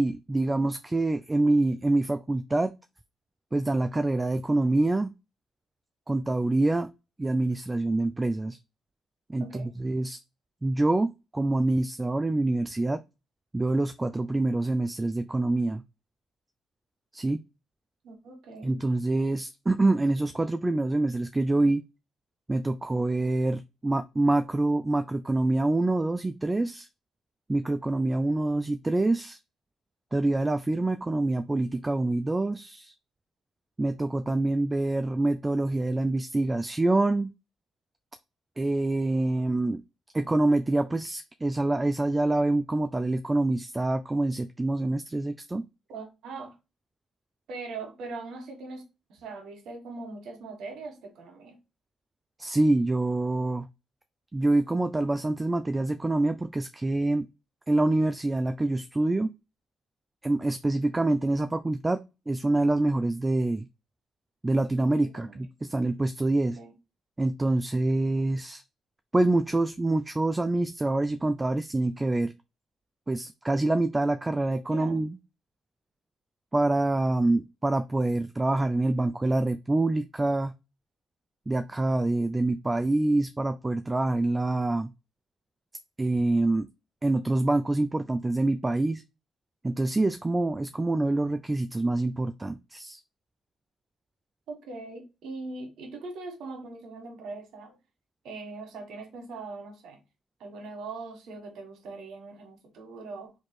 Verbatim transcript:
Y digamos que en mi, en mi facultad, pues dan la carrera de economía, contaduría y administración de empresas. Ok. Entonces, yo como administrador en mi universidad veo los cuatro primeros semestres de economía, ¿sí? Ok. Entonces, en esos cuatro primeros semestres que yo vi, me tocó ver ma- macro, macroeconomía uno, dos y tres, microeconomía uno, dos y tres, teoría de la firma, economía política uno y dos. Me tocó también ver metodología de la investigación, em, econometría, pues esa, la- esa ya la ve como tal el economista como en séptimo semestre, sexto. Wow. Pero, pero aún así tienes, o sea, viste como muchas materias de economía. Sí, yo, yo vi como tal bastantes materias de economía porque es que en la universidad en la que yo estudio, em- específicamente en esa facultad, es una de las mejores de, de Latinoamérica, creo que está en el puesto diez. Ok. Entonces, pues muchos, muchos administradores y contadores tienen que ver, pues casi la mitad de la carrera de Claro. economía para, mm, para poder trabajar en el Banco de la República, de acá, de, de mi país, para poder trabajar en la, em, en otros bancos importantes de mi país. Entonces sí, es como, es como uno de los requisitos más importantes. Ok. Y, y tú que estudias como administración de empresa, eh, o sea, ¿tienes pensado, no sé, algún negocio que te gustaría en, en un futuro?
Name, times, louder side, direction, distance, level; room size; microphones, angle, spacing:
voice 1, 0.0-2.7 3.5-5.1 6.1-6.9 7.2-8.6 9.3-10.2 10.6-13.0 13.5-15.8 17.1-17.4 18.6-21.8 22.5-26.9 27.5-29.4 30.1-32.9 33.8-37.3 38.6-39.8 40.1-45.7 52.4-53.7 54.3-57.3 57.7-59.3 60.2-63.7 64.4-66.6 67.2-68.6 69.1-72.3 73.1-75.2 76.5-80.5 81.5-84.9 86.0-86.7 87.0-89.0 89.6-93.0, right 2 dB, 15° right, 0.3 m, -26 dB
voice 2, 18.0-18.7 45.9-46.5 47.5-48.8 49.1-51.6 65.1-65.4 66.4-66.7 74.7-75.0 94.5-97.8 98.2-100.0 100.4-103.3, right 3 dB, 75° right, 1.3 m, -41 dB
3.2 x 2.9 x 4.3 m
cardioid pair, 90°, 0 cm